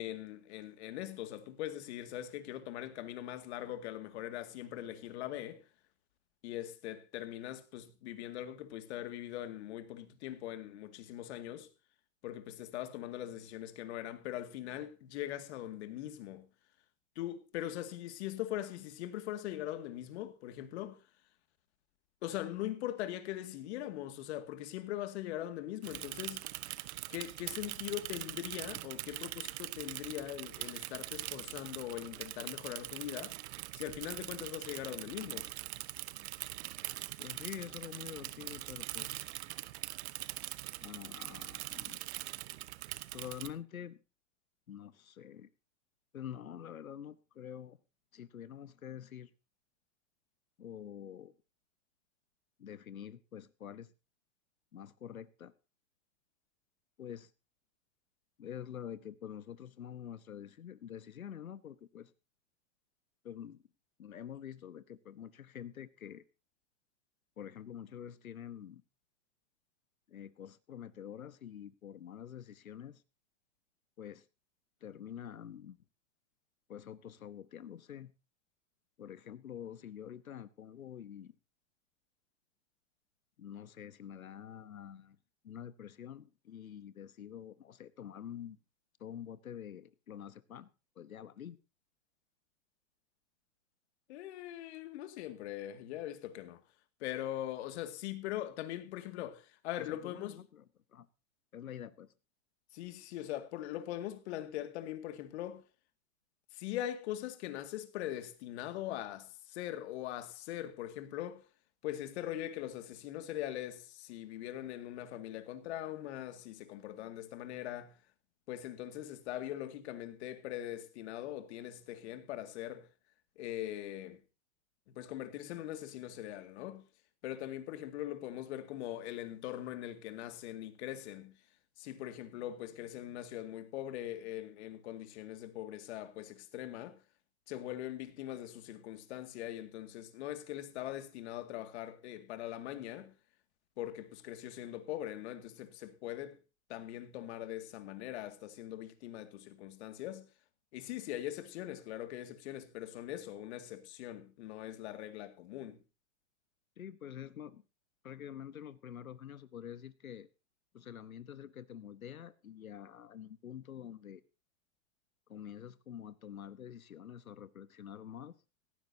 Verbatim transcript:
en, en, en esto. O sea, tú puedes decidir, ¿sabes qué? Quiero tomar el camino más largo que a lo mejor era siempre elegir la B y este, terminas pues viviendo algo que pudiste haber vivido en muy poquito tiempo, en muchísimos años, porque pues te estabas tomando las decisiones que no eran, pero al final llegas a donde mismo. Tú, pero o sea, si, si esto fuera así, si siempre fueras a llegar a donde mismo, por ejemplo, o sea, no importaría que decidiéramos, o sea, porque siempre vas a llegar a donde mismo, entonces, ¿qué, qué sentido tendría o qué propósito tendría el, el estarte esforzando o el intentar mejorar tu vida si al final de cuentas vas a llegar a donde mismo? Pues sí, eso es muy divertido, pero pues... Uh, probablemente, no sé, pues no, la verdad no creo, si tuviéramos que decir o definir pues cuál es más correcta, pues es la de que pues nosotros tomamos nuestras deci- decisiones, ¿no? Porque pues, pues hemos visto de que pues mucha gente que, por ejemplo, muchas veces tienen eh, cosas prometedoras y por malas decisiones pues terminan pues autosaboteándose. Por ejemplo, si yo ahorita me pongo y no sé, si me da una depresión y decido, no sé, tomar un, todo un bote de clonazepam, pues ya valí. Eh, no siempre, ya he visto que no. Pero, o sea, sí, pero también, por ejemplo, a ver, lo No, podemos, no, pero, pero, ajá, es la idea, pues. sí, sí, sí, o sea, por- lo podemos plantear también, por ejemplo, sí hay cosas que naces predestinado a hacer o a hacer. Por ejemplo, pues este rollo de que los asesinos seriales, si vivieron en una familia con traumas, si se comportaban de esta manera, pues entonces está biológicamente predestinado o tiene este gen para ser, eh, pues convertirse en un asesino serial, ¿no? Pero también, por ejemplo, lo podemos ver como el entorno en el que nacen y crecen. Si, por ejemplo, pues crecen en una ciudad muy pobre, en, en condiciones de pobreza pues extrema, se vuelven víctimas de su circunstancia y entonces no es que él estaba destinado a trabajar eh, para la maña, porque pues creció siendo pobre, ¿no? Entonces se, se puede también tomar de esa manera, hasta siendo víctima de tus circunstancias. Y sí, sí, hay excepciones, claro que hay excepciones, pero son eso, una excepción, no es la regla común. Sí, pues es ma- prácticamente en los primeros años se podría decir que pues el ambiente es el que te moldea y ya en un punto donde comienzas como a tomar decisiones o a reflexionar más,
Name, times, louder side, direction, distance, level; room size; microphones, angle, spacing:
voice 1, 0.0-5.7 6.4-11.7 12.2-16.5 17.2-21.0 22.2-26.4 27.1-33.4 33.7-35.5 94.1-96.6 97.0-100.4 102.7-105.7 106.5-111.5 111.8-118.0 118.5-122.9 123.4-124.2 124.9-126.9 127.2-131.4 131.8-137.0 137.5-143.1 143.8-146.4 146.7-150.3 150.7-155.8, left 13 dB, 55° left, 2.2 m, -41 dB
Bicycle / Mechanisms, 25.8-43.5, right 16 dB, 55° right, 1.0 m, -42 dB
voice 2, 37.2-39.2 40.8-42.0 43.1-44.0 44.7-45.5 46.1-47.8 48.1-49.3 50.6-51.3 52.6-53.9 54.7-55.5 57.0-57.3 58.4-62.1 63.2-63.6 64.0-66.2 67.4-68.8 70.1-73.0 74.0-74.3 74.8-75.8 76.7-78.1 79.0-81.4 83.4-85.2 85.4-88.6 89.0-90.7 91.0-91.6 99.8-100.6 100.9-101.1 101.5-102.1 156.8-157.6 158.0-160.3 160.7-164.2 165.3-168.3, left 9 dB, 85° left, 1.1 m, -47 dB
17.5 x 15.5 x 2.8 m
hypercardioid pair, 120°, 41 cm